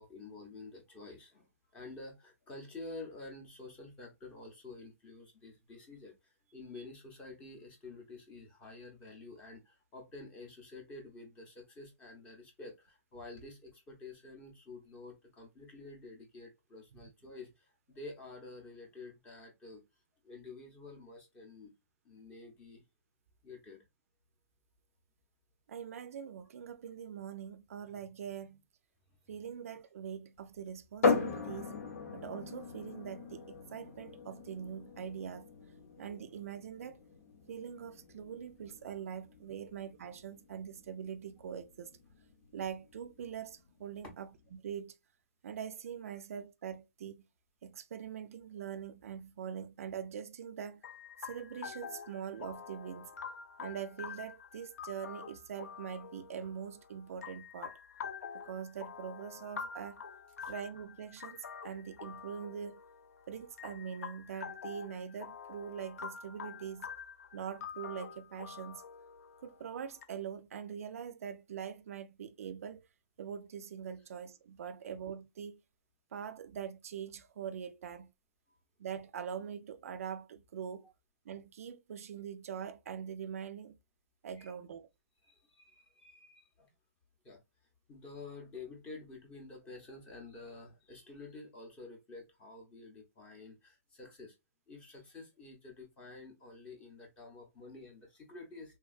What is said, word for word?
involving the choice. And uh, culture and social factor also influence this decision. In many society, stability is higher value and often associated with the success and the respect. While this expectation should not completely dedicate personal choice, they are uh, related that uh, individual must and negated. I imagine waking up in the morning or like a feeling that weight of the responsibilities, but also feeling that the excitement of the new ideas and the imagine that feeling of slowly builds a life where my passions and the stability coexist like two pillars holding up a bridge, and I see myself that the experimenting, learning and falling and adjusting the celebration small of the wins, and I feel that this journey itself might be a most important part because that progress of uh, trying reflections and the improving the brings a meaning that the neither prove like a stabilities not prove like a passions could provide alone and realize that life might be able about the single choice but about the path that change over a time that allow me to adapt grow and keep pushing the joy and the remaining I grounded. Yeah, the debate between the patience and the stability also reflect how we define success. If success is defined only in the term of money and the security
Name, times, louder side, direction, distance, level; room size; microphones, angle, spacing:
voice 1, 0.0-1.5 1.7-19.8 20.2-21.7 22.0-22.8 23.4-23.8 35.8-35.9 39.6-39.7 60.4-60.5 84.4-84.5 85.2-86.7 87.2-87.4 87.9-94.4 94.7-98.8, left 3 dB, 15° left, 0.6 m, -50 dB
voice 2, 25.7-28.6 29.3-31.8 32.1-35.5 36.0-37.0 37.5-41.9 42.5-44.9 45.4-47.3 47.6-50.8 51.2-53.1 53.6-57.7 58.3-60.0 60.5-62.8 63.3-66.9 67.3-68.8 69.4-72.8 73.2-75.6 76.1-78.1 78.8-80.9 81.3-83.8 84.2-84.9, right 8 dB, 70° right, 0.3 m, -43 dB
sound 1, 31.0-44.5, left 4 dB, 75° left, 0.9 m, -39 dB
sound 2, 50.8-70.0, left 6 dB, 90° left, 0.5 m, -47 dB
3.1 x 2.2 x 2.3 m
hypercardioid pair, 170°, 8 cm